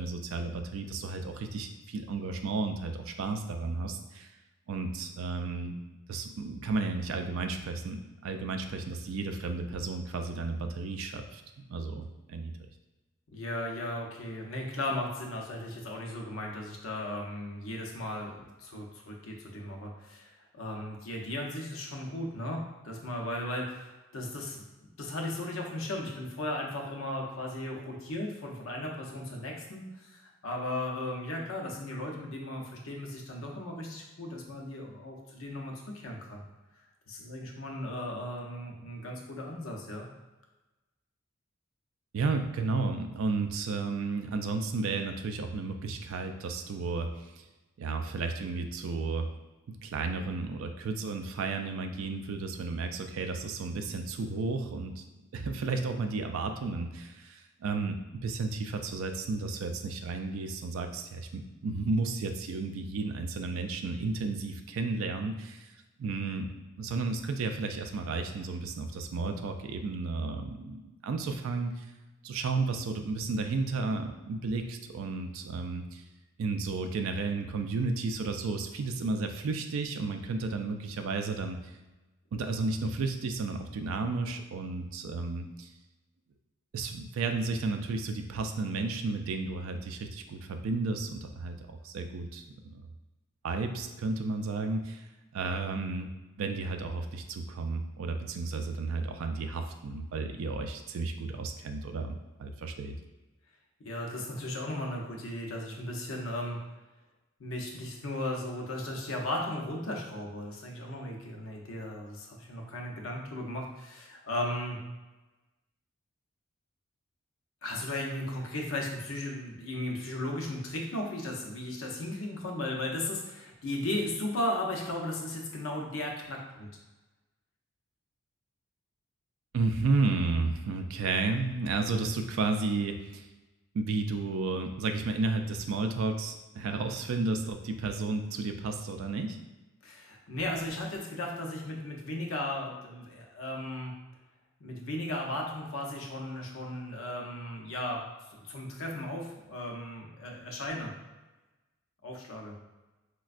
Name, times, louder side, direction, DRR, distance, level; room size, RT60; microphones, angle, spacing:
voice 1, 0.0-4.3 4.7-5.8 6.1-11.4 11.7-12.5 42.1-47.1 47.8-49.3 49.8-55.0 55.3-65.7 66.0-66.5 66.8-71.9 72.2-76.0 76.4-81.7 82.3-85.7 86.7-92.4 92.7-92.9 93.4-95.0 95.3-96.1 96.4-102.9 129.5-133.2 133.7-139.4, right 3 dB, 75° right, 6 dB, 0.4 m, -33 dB
voice 2, 13.3-24.6 25.0-36.4 37.1-40.1 103.8-106.6 107.4-114.8 117.6-126.7 139.8-143.9 144.6-150.9 152.0-152.6, left 1 dB, 70° left, 0 dB, 0.6 m, -36 dB
4.2 x 2.2 x 2.4 m, 1.1 s
head